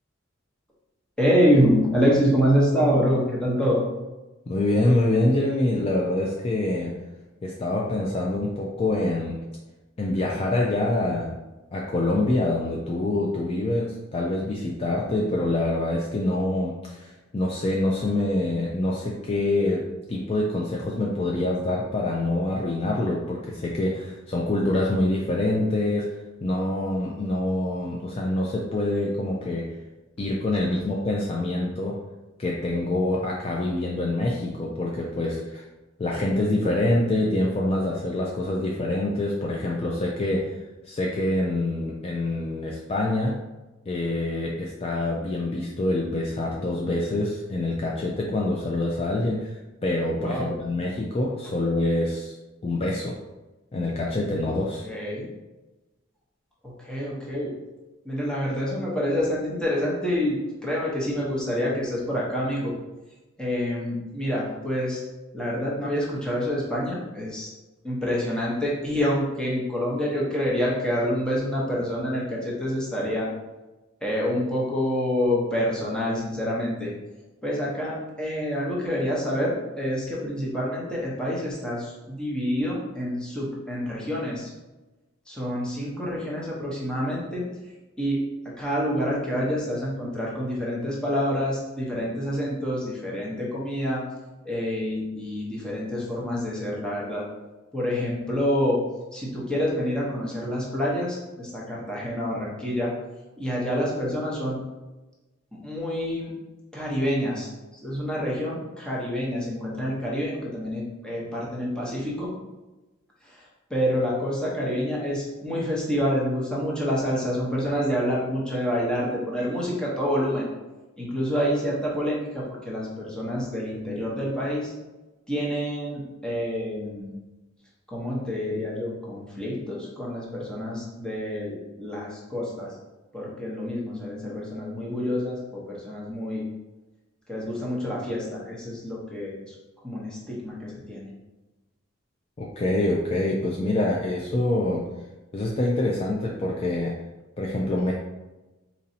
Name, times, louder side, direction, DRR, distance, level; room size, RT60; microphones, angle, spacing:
voice 1, 1.2-3.8 50.2-50.6 54.8-55.3 56.6-57.6 58.0-60.4 60.6-62.7 63.4-65.0 65.3-67.5 67.8-73.3 74.0-76.9 77.4-84.5 85.3-87.4 88.0-94.0 94.4-97.2 97.7-98.8 99.1-102.9 103.4-104.6 105.5-106.4 106.7-112.3 113.2-120.5 121.0-124.7 125.3-127.1 127.9-132.8 133.1-136.5 137.3-139.5 139.8-141.1, equal, 5° left, -5 dB, 0.9 m, -27 dB
voice 2, 4.5-7.0 7.4-9.4 10.0-11.3 11.7-26.1 26.4-29.7 30.2-32.0 32.4-35.6 36.0-40.6 40.9-43.4 43.9-52.4 52.6-53.2 53.7-54.8 142.4-144.8 145.3-146.9 147.4-147.9, left 2 dB, 30° left, -2 dB, 0.3 m, -25 dB
4.0 x 3.0 x 2.7 m, 1.1 s
head